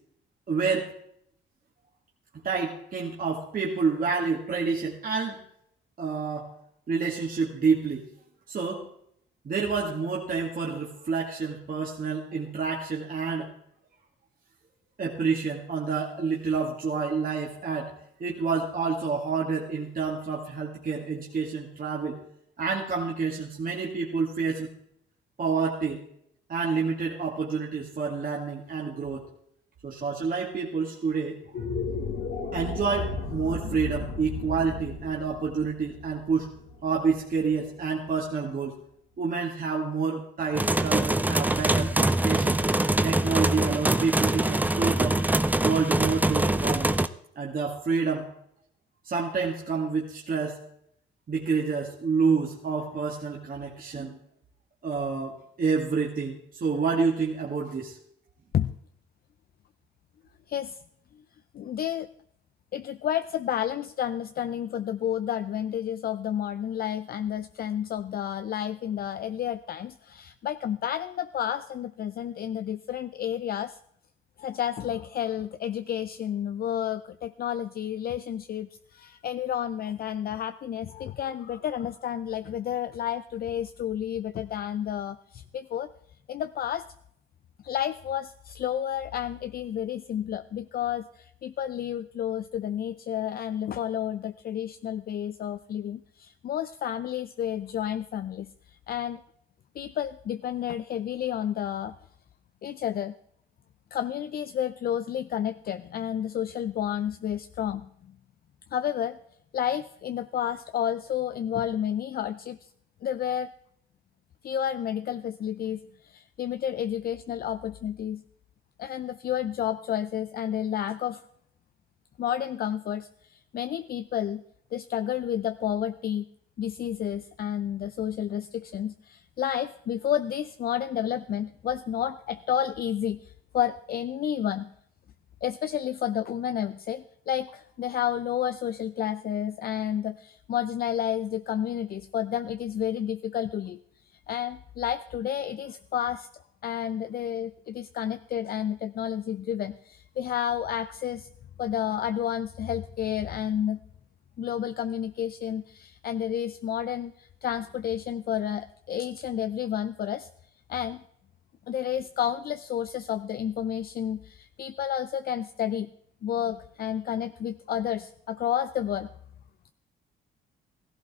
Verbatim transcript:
where tight think of people value tradition and uh, relationship deeply. So there was more time for reflection, personal interaction, and appreciation on the little of joy life had. It was also harder in terms of healthcare, education, travel, and communications. Many people face poverty and limited opportunities for learning and growth. So social life people today enjoy more freedom, equality, and opportunities and push hobbies, careers, and personal goals. Women have more time, struggles, have better education. Technology allows people to explore the world more closely. And the freedom sometimes come with stress, decreases, lose of personal connection, uh, everything. So, what do you think about this? Yes, they it requires a balanced understanding for the both the advantages of the modern life and the strengths of the life in the earlier times. By comparing the past and the present in the different areas such as like health, education, work, technology, relationships, environment, and the happiness, we can better understand like whether life today is truly better than the before. In the past, life was slower and it is very simpler because people lived close to the nature and followed the traditional ways of living. Most families were joint families, and people depended heavily on the each other. Communities were closely connected and the social bonds were strong. However, life in the past also involved many hardships. There were fewer medical facilities, limited educational opportunities, and the fewer job choices and a lack of modern comforts. Many people they struggled with the poverty, diseases, and the social restrictions. Life before this modern development was not at all easy for anyone, especially for the women, I would say. Like they have lower social classes and marginalized communities. For them, it is very difficult to live. And life today, it is fast and they, it is connected and technology driven. We have access for the advanced healthcare and global communication, and there is modern transportation for uh, each and everyone for us. And there is countless sources of the information. People also can study, work, and connect with others across the world.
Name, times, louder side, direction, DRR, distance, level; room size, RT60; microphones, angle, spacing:
voice 1, 0.5-0.9 2.3-5.4 6.0-6.5 6.9-8.1 8.5-8.8 9.4-13.5 15.0-17.9 18.2-22.2 22.6-24.7 25.4-26.0 26.5-29.3 29.8-31.7 32.5-36.5 36.8-38.8 39.2-42.6 43.0-45.2 45.6-46.9 47.4-48.2 49.0-50.6 51.3-54.2 54.8-58.0, right 5 dB, 45° right, -2 dB, 2.1 m, -28 dB
sound 1, 31.4-37.8, left 3 dB, 80° left, 2.1 m, -35 dB
sound 2, 40.5-47.1, right 1 dB, 10° right, 0.6 m, -24 dB
voice 2, 60.5-60.8 61.5-62.1 62.7-73.8 74.4-85.9 86.3-86.8 87.6-98.5 98.9-99.2 99.8-101.9 102.6-103.1 103.9-107.9 108.7-109.2 109.5-112.7 113.0-113.5 114.4-118.2 118.8-121.2 122.2-124.4 124.7-126.3 126.6-134.7 135.4-143.8 144.3-146.3 146.6-151.3 151.6-153.8 154.4-160.3 160.7-161.0 161.7-165.9 166.2-169.1, left 10 dB, 50° left, 12 dB, 0.5 m, -30 dB
15.5 x 14.5 x 3.6 m, 0.69 s
cardioid pair, 90°, 20 cm